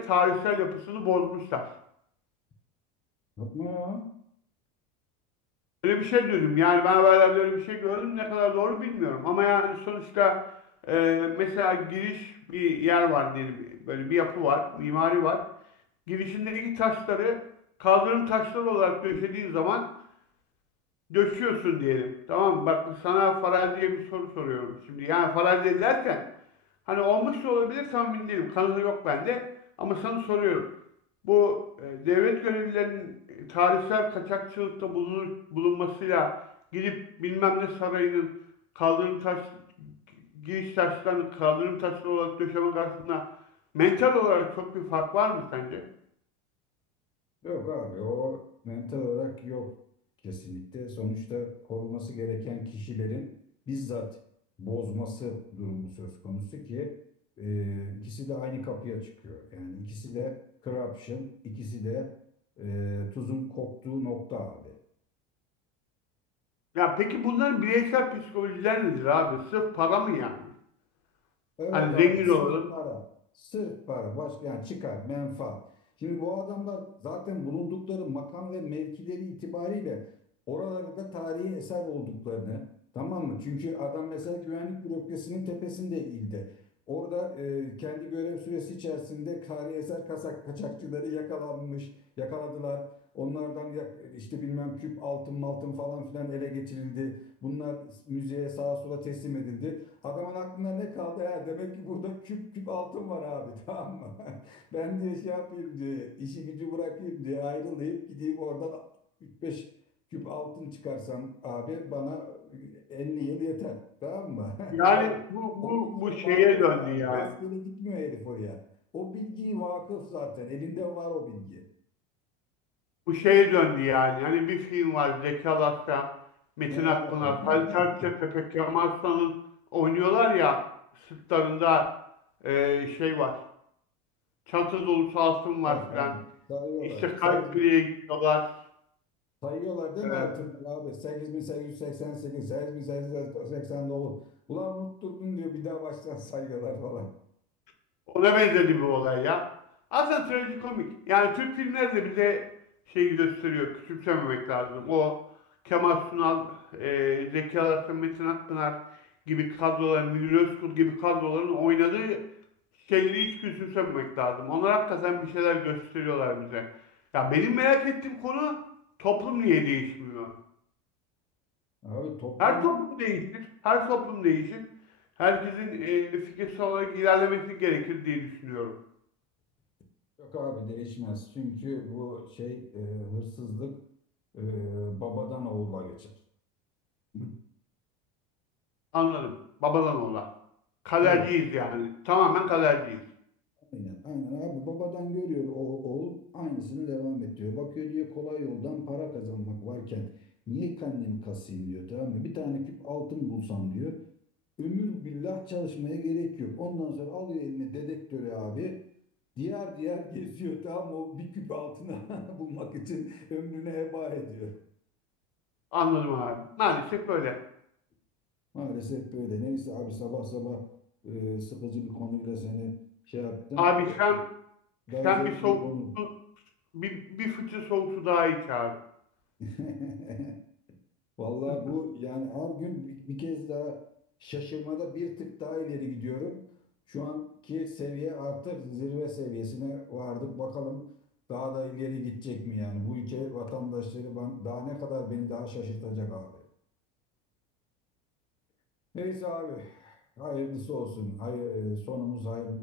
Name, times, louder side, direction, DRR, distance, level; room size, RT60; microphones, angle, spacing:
voice 1, 0.0-1.6 5.8-10.4 10.9-15.4 16.1-17.4 17.8-19.9 21.1-26.2 26.9-29.4 29.8-30.6 31.2-36.3 36.7-38.3 38.8-39.4 39.8-39.9 40.3-43.2 43.7-45.8 66.7-70.5 71.7-72.7 114.7-117.3 123.1-126.1 126.6-129.3 129.7-130.6 131.3-131.9 132.4-133.3 134.5-136.1 137.0-138.5 140.0-140.4 148.1-149.4 149.9-152.4 152.9-155.1 155.7-156.5 156.7-158.7 159.3-162.2 162.9-166.6 167.1-168.6 169.0-170.3 172.4-174.7 175.2-178.7 188.9-189.3 189.6-190.3 190.9-193.0 215.7-217.4 223.6-224.2 225.0-225.6 226.0-226.1 226.7-228.7, left 7 dB, 90° left, 5 dB, 0.4 m, -26 dB
voice 2, 3.4-4.1 47.4-49.7 50.2-53.3 53.7-54.1 54.6-56.9 57.4-60.4 60.6-62.1 62.6-64.7 71.6-73.0 73.4-75.6 76.0-80.0 80.5-82.6 82.9-86.5 86.9-91.9 92.2-92.8 93.1-108.8 109.2-109.6 110.1-115.1 115.6-118.6 118.9-121.6 126.7-128.1 135.7-136.2 136.5-137.6 139.4-144.2 144.5-147.1 171.8-172.7 180.2-183.8 184.3-186.1 187.1-187.3 191.0-191.2 193.7-200.1 200.5-204.0 204.6-208.8 209.4-214.5 218.5-220.6 221.0-222.7 223.1-224.0 224.9-225.9 229.4-230.4 231.2-233.8 234.2-236.4 236.9-240.8 241.3-246.4 248.9-252.6, left 4 dB, 25° left, 4 dB, 0.3 m, -35 dB
2.2 x 2.2 x 2.6 m, 0.69 s
supercardioid pair, 120°, 21 cm